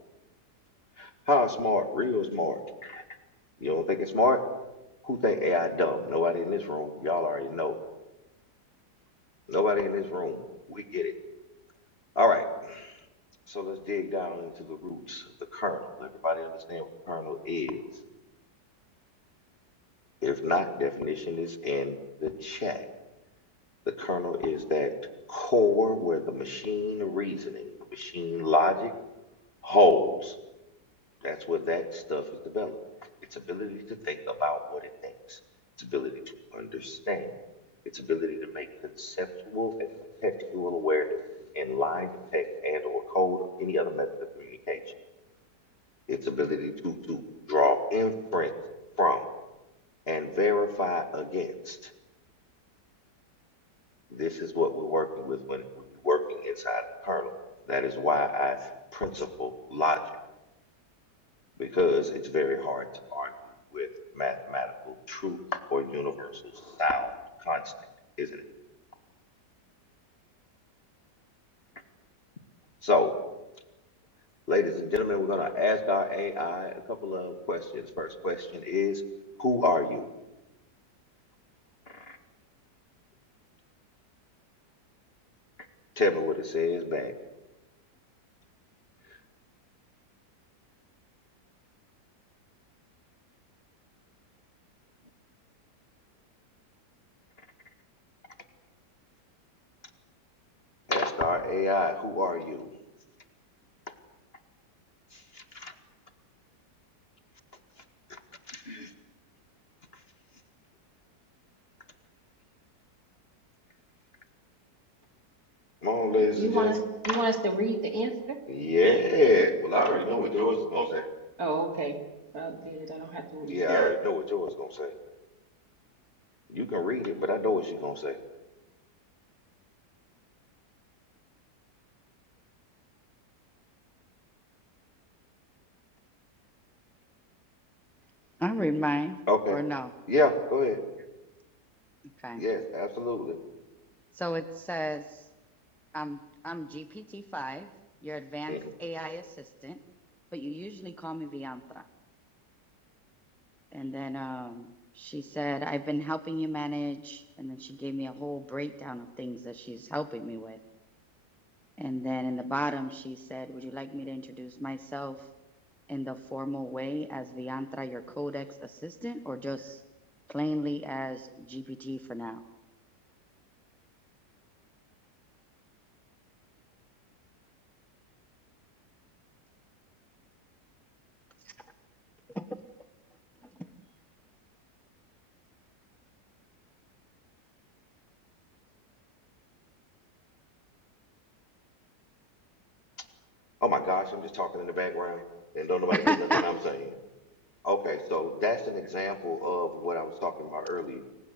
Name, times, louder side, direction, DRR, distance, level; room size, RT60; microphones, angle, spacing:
voice 1, 1.0-3.0 3.6-4.4 5.0-7.8 9.5-10.4 10.7-11.1 12.2-13.0 13.5-17.8 20.2-22.9 23.9-24.9 25.3-28.9 29.6-30.4 31.2-32.8 33.3-35.4 35.8-36.1 36.5-37.3 37.9-38.7 39.0-39.9 40.2-41.2 41.5-44.1 44.4-44.8 46.1-47.2 47.5-48.5 49.0-49.2 50.1-51.9 54.1-55.6 56.0-57.4 57.7-60.0 61.6-63.3 63.7-63.9 64.1-67.1 67.4-67.7 68.2-68.4 72.8-73.1 74.5-79.0 79.4-80.1 81.9-82.2 86.0-87.1 100.9-102.7 105.1-105.7 108.1-108.2 108.5-108.9 115.8-116.8 117.0-117.2 118.5-121.0 123.5-124.9 126.5-128.2 139.3-139.6 140.1-140.8 142.4-143.4 148.5-148.7 193.6-195.2 195.5-196.0 196.4-196.7 197.6-201.0, left 2 dB, 35° left, 8 dB, 2.3 m, -28 dB
voice 2, 115.9-118.4 118.8-121.1 121.4-122.0 122.3-124.0, right 2 dB, 60° right, 5 dB, 3.6 m, -29 dB
voice 3, 138.4-139.2 139.5-139.9 142.2-142.4 144.1-145.3 145.9-147.7 148.0-149.8 150.3-151.8 153.7-154.7 154.9-160.6 161.8-165.3 165.9-169.8 170.3-172.4 182.3-182.6 195.9-196.5, equal, ahead, 9 dB, 1.0 m, -34 dB
30.0 x 23.5 x 8.2 m, 0.96 s
omnidirectional pair, 1.9 m